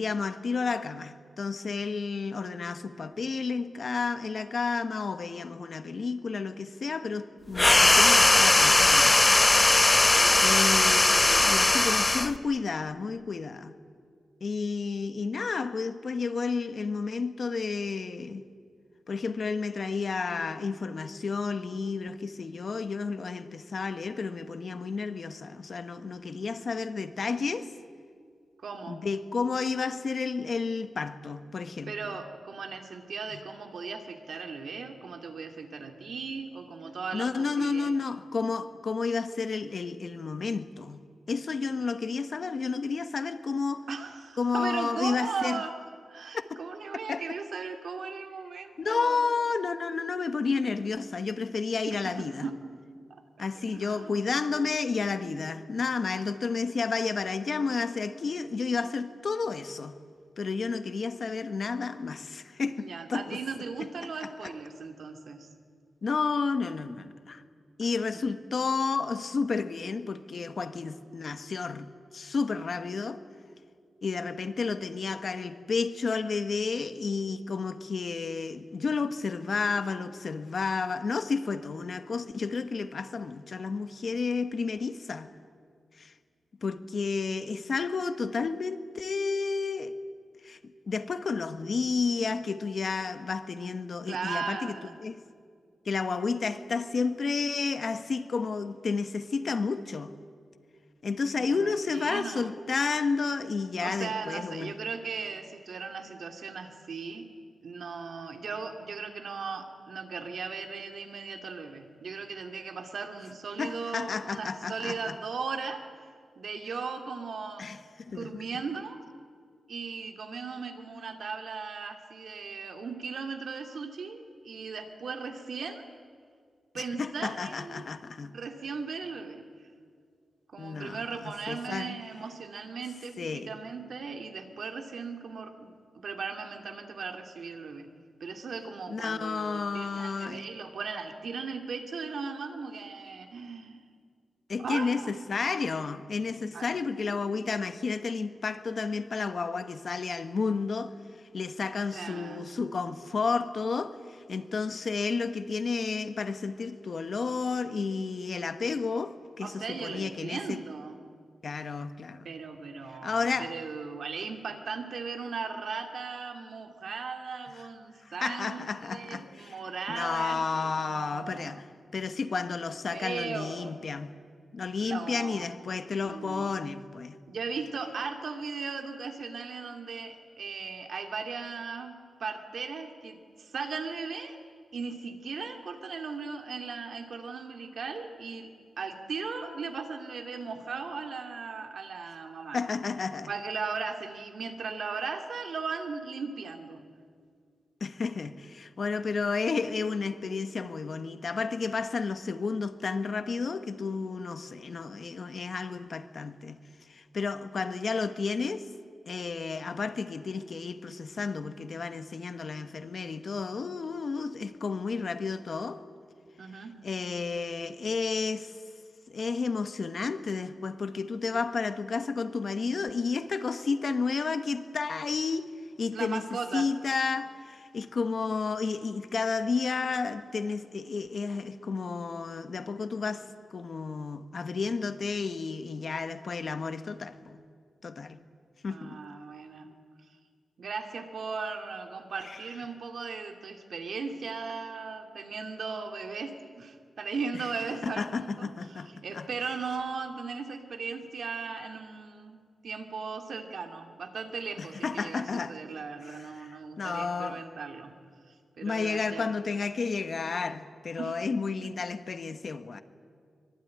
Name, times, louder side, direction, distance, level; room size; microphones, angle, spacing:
voice 1, 0.0-9.2 10.4-13.7 14.4-18.4 19.1-27.7 28.9-32.0 33.3-33.4 37.1-43.9 44.4-45.6 46.3-46.6 47.1-47.2 48.8-52.5 53.4-60.0 60.4-63.4 64.2-64.5 66.0-67.4 67.8-73.2 74.0-85.3 86.0-86.1 86.6-90.0 90.4-90.6 90.9-95.2 95.8-100.1 101.0-104.7 113.6-115.2 117.6-118.4 126.7-128.3 130.6-131.9 133.2-133.5 138.9-140.4 144.5-150.9 151.3-160.6 161.4-162.3 163.0-163.5 168.0-169.2 169.9-171.7 171.9-174.2 174.5-177.2 192.5-193.3 197.8-206.6 206.9-208.7 209.1-215.8 216.8-218.5 219.1-225.5 225.8-237.4 237.8-238.2 238.6-239.0 242.2-242.4 247.3-247.5 247.8-249.3 254.6-255.5 256.0-257.4 258.6-262.8, left 4 dB, 50° left, 1.2 m, -31 dB
sound 1, 7.6-12.4, left 2 dB, 20° left, 0.9 m, -19 dB
voice 2, 28.6-29.0 31.9-37.9 43.9-45.7 46.1-49.3 51.9-52.5 53.1-54.1 55.2-55.4 62.8-65.5 68.1-68.2 94.1-94.9 101.5-102.5 103.8-107.3 107.6-115.9 116.4-117.7 118.1-119.0 119.7-125.8 126.7-127.9 128.2-129.4 130.5-137.9 138.2-143.8 144.6-145.2 146.5-146.7 151.9-152.4 159.4-161.0 162.2-171.6 172.9-173.8 174.8-175.5 176.0-176.6 177.3-184.4 184.7-192.6 193.3-196.8 216.4-216.7 225.9-226.7 228.6-228.7 238.7-239.7 240.6-257.9 258.6-259.3 261.0-261.2, right 5 dB, 65° right, 2.5 m, -37 dB
24.5 x 23.0 x 9.7 m
wide cardioid pair, 135°, 0 cm